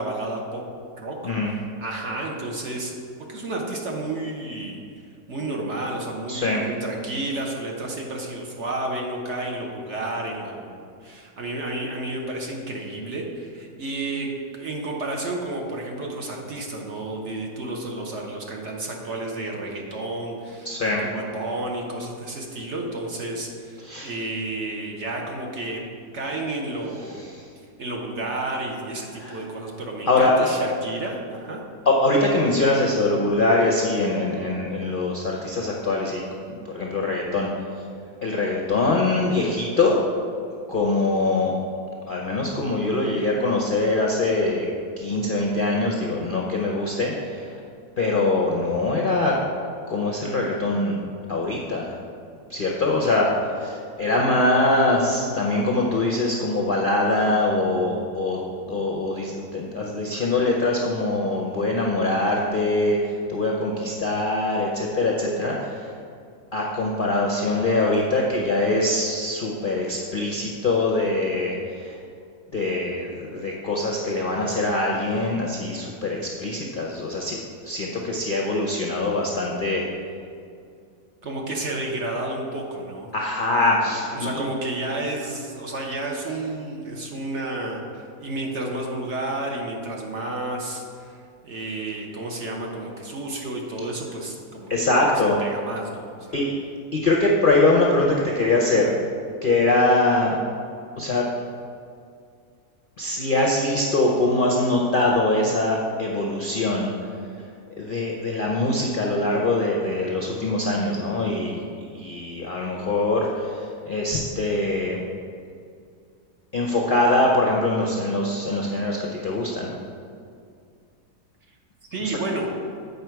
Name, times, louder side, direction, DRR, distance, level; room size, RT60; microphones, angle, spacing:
voice 1, 0.0-3.0 3.3-4.8 5.3-20.7 21.0-27.2 27.8-31.6 53.0-53.4 81.2-83.1 84.1-91.2 91.4-94.7 95.2-96.4 121.9-122.5, right 2 dB, 50° right, 0 dB, 1.0 m, -31 dB
voice 2, 6.3-6.6 20.6-21.0 23.8-24.1 27.1-27.4 29.2-29.4 30.1-30.3 31.9-36.2 36.5-37.5 38.2-40.0 40.7-41.5 42.1-44.7 45.0-47.6 48.0-49.4 49.9-51.0 51.3-52.0 52.5-53.3 53.7-58.4 58.7-65.9 66.5-72.0 72.5-77.4 77.6-79.8 83.1-84.4 94.7-95.4 96.3-96.5 96.9-98.9 99.4-100.3 101.0-101.3 103.0-106.9 107.8-111.6 111.9-115.0 116.5-119.7 122.0-122.1, left 2 dB, 55° left, -1 dB, 0.6 m, -23 dB
8.1 x 5.3 x 4.5 m, 2.3 s
omnidirectional pair, 1.7 m